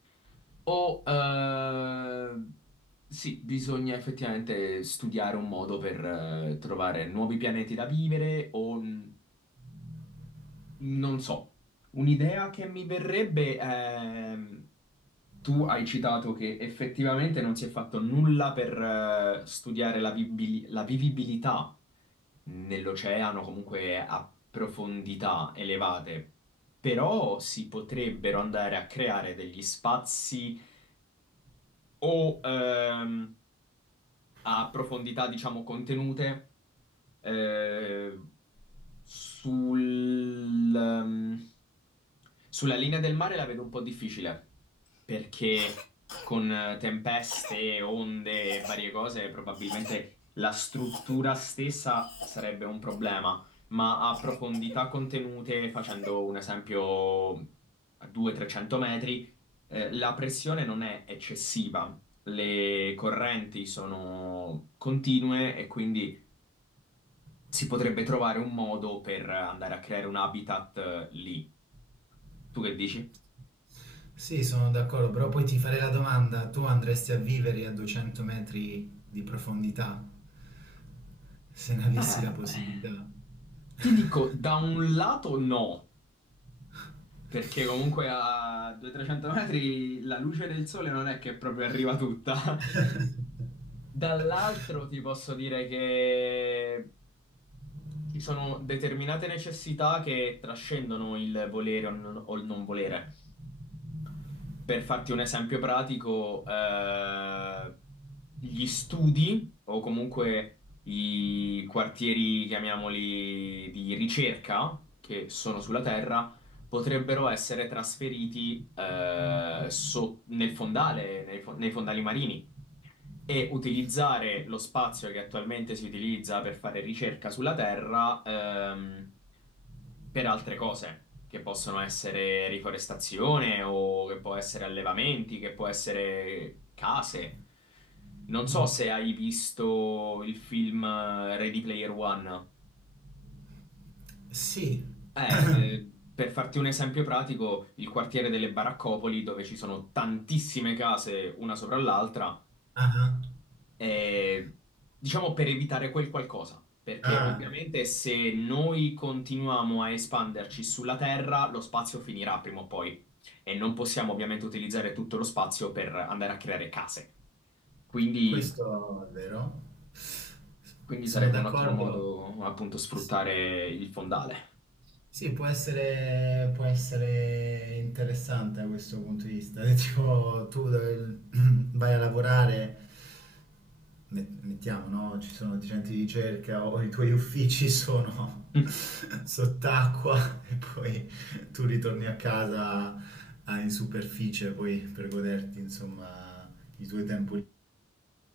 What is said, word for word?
O eh, sì, bisogna effettivamente studiare un modo per eh, trovare nuovi pianeti da vivere o n- non so. Un'idea che mi verrebbe è... Tu hai citato che effettivamente non si è fatto nulla per eh, studiare la, vivi- la vivibilità nell'oceano, comunque a profondità elevate, però si potrebbero andare a creare degli spazi o ehm, a profondità, diciamo, contenute eh, sul, ehm, sulla linea del mare la vedo un po' difficile, perché con eh, tempeste, onde e varie cose, probabilmente la struttura stessa sarebbe un problema, ma a profondità contenute, facendo un esempio a duecento trecento metri, eh, la pressione non è eccessiva, le correnti sono continue e quindi si potrebbe trovare un modo per andare a creare un habitat eh, lì. Tu che dici? Sì, sono d'accordo, però poi ti farei la domanda, tu andresti a vivere a duecento metri di profondità se ne avessi la Eh, possibilità? ti dico, da un lato no, perché comunque a duecento trecento metri la luce del sole non è che proprio arriva tutta. Dall'altro ti posso dire che ci sono determinate necessità che trascendono il volere o non o il non volere. Per farti un esempio pratico, eh, gli studi o comunque i quartieri, chiamiamoli, di ricerca che sono sulla Terra potrebbero essere trasferiti eh, so- nel fondale, nei, fo- nei fondali marini e utilizzare lo spazio che attualmente si utilizza per fare ricerca sulla Terra ehm, per altre cose, che possono essere riforestazione o che può essere allevamenti, che può essere case. Non so se hai visto il film eh, Ready Player One. Sì, Eh, eh, per farti un esempio pratico, il quartiere delle Baraccopoli, dove ci sono tantissime case una sopra l'altra, ah, eh, diciamo per evitare quel qualcosa. Perché ah, ovviamente se noi continuiamo a espanderci sulla Terra, lo spazio finirà prima o poi. E non possiamo ovviamente utilizzare tutto lo spazio per andare a creare case. Quindi, questo è vero. quindi Sono sarebbe un ottimo d'accordo. modo, appunto, sfruttare il fondale. Sì, può essere, può essere interessante da questo punto di vista. Tipo, tu dove- vai a lavorare, met- mettiamo, no? Ci sono dei centri di ricerca o i tuoi uffici sono sott'acqua e poi tu ritorni a casa ah, in superficie poi per goderti, insomma, i tuoi tempi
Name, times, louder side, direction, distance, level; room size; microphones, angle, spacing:
voice 1, 0.7-2.5 3.1-9.1 10.8-11.5 11.9-14.7 15.4-21.7 22.5-24.3 24.5-26.3 26.8-30.7 32.0-33.3 34.4-36.4 37.2-38.3 39.1-41.4 42.5-44.4 45.1-45.8 46.3-50.1 50.4-57.5 58.0-59.3 59.7-62.0 62.3-66.2 67.5-71.5 72.5-73.1 82.0-82.9 83.8-85.8 87.3-92.7 93.9-96.9 98.1-103.1 104.7-107.7 108.4-110.5 110.9-114.8 115.1-116.4 116.7-122.4 123.3-129.1 130.1-131.0 131.3-136.5 136.8-137.3 138.3-142.4 145.2-145.8 146.2-152.4 153.8-154.5 155.0-156.6 156.9-163.0 163.2-167.1 167.9-168.5 170.9-174.5 188.5-188.7, left 2 dB, 25° left, 0.5 m, -31 dB
Cough, 45.5-45.8 46.1-46.3 47.2-47.6 48.3-48.8 49.5-50.0 50.7-51.2 51.9-52.4 52.9-53.2 54.1-55.1 55.5-56.1, left 4 dB, 70° left, 0.6 m, -42 dB
voice 2, 73.7-80.8 81.5-83.4 83.8-84.1 86.7-87.8 92.6-94.0 94.4-94.7 97.6-98.3 103.6-104.7 108.3-108.6 111.2-111.3 119.2-119.4 119.9-120.0 120.8-121.0 123.0-123.3 138.1-138.7 143.5-143.6 144.2-145.8 152.8-153.4 157.0-157.5 168.3-170.7 171.0-172.1 173.0-173.1 175.1-183.4 184.1-197.4, right 2 dB, 50° right, 0.6 m, -30 dB
3.1 x 2.6 x 2.4 m
head